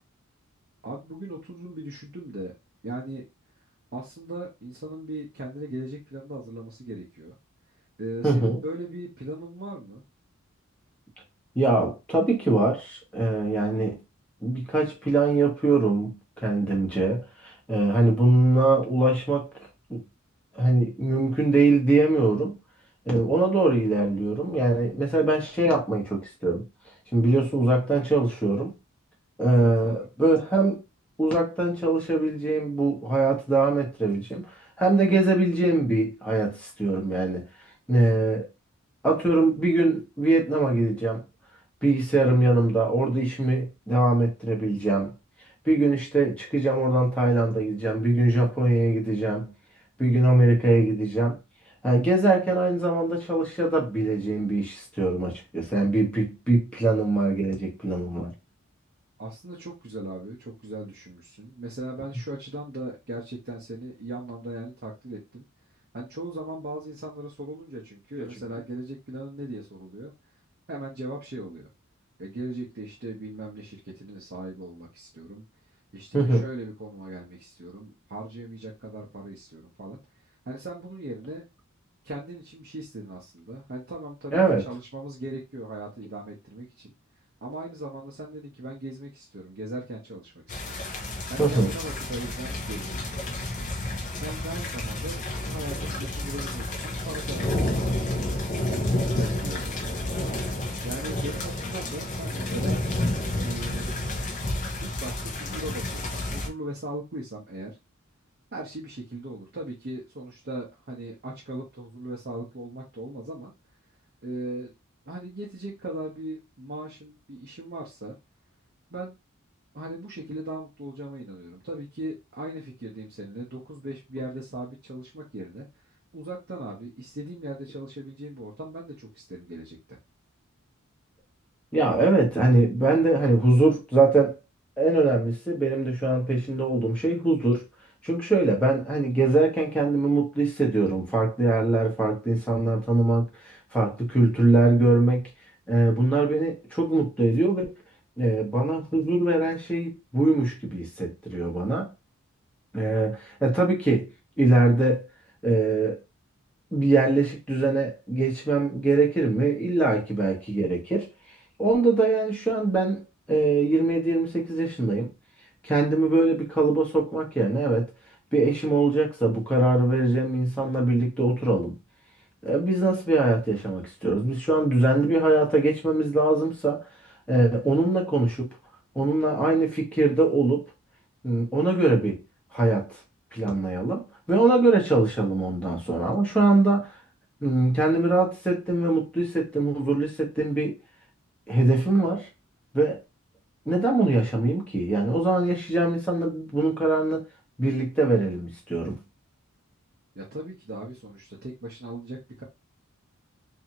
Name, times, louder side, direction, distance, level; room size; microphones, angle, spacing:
voice 1, 0.8-2.5 2.8-3.2 3.9-7.4 8.0-10.0 29.5-30.1 59.2-65.4 65.9-70.1 70.7-71.7 72.2-75.4 75.9-80.0 80.5-81.4 82.0-86.9 87.4-90.8 91.3-93.8 94.2-98.3 98.7-100.3 100.8-102.8 103.4-103.9 104.8-107.8 108.5-113.5 114.2-114.7 115.1-118.2 118.9-119.1 119.7-125.7 126.1-130.0 200.2-202.4, right 1 dB, 50° right, 0.7 m, -38 dB
voice 2, 8.2-8.6 11.5-14.0 14.4-19.5 19.9-20.0 20.5-22.6 23.1-26.6 27.1-28.7 29.4-30.8 31.2-34.5 34.8-37.4 37.9-38.5 39.0-41.2 41.8-45.1 45.6-49.5 50.0-51.4 51.8-58.3 68.2-68.3 76.1-76.4 84.3-84.6 91.4-91.7 131.7-134.3 134.8-137.6 138.0-143.3 143.7-145.3 145.7-147.7 148.2-151.9 152.7-154.1 154.4-155.0 155.4-156.0 156.7-161.1 161.6-163.0 163.3-165.1 165.6-167.9 168.3-171.8 172.4-176.8 177.3-178.5 178.9-180.6 181.2-182.2 182.5-182.9 183.3-186.9 187.4-190.8 191.5-192.3 192.7-193.0 193.7-197.3 197.6-199.0, right 2 dB, 5° left, 1.0 m, -22 dB
sound 1, 90.5-106.5, left 1 dB, 35° left, 0.5 m, -30 dB
2.7 x 2.4 x 2.7 m
head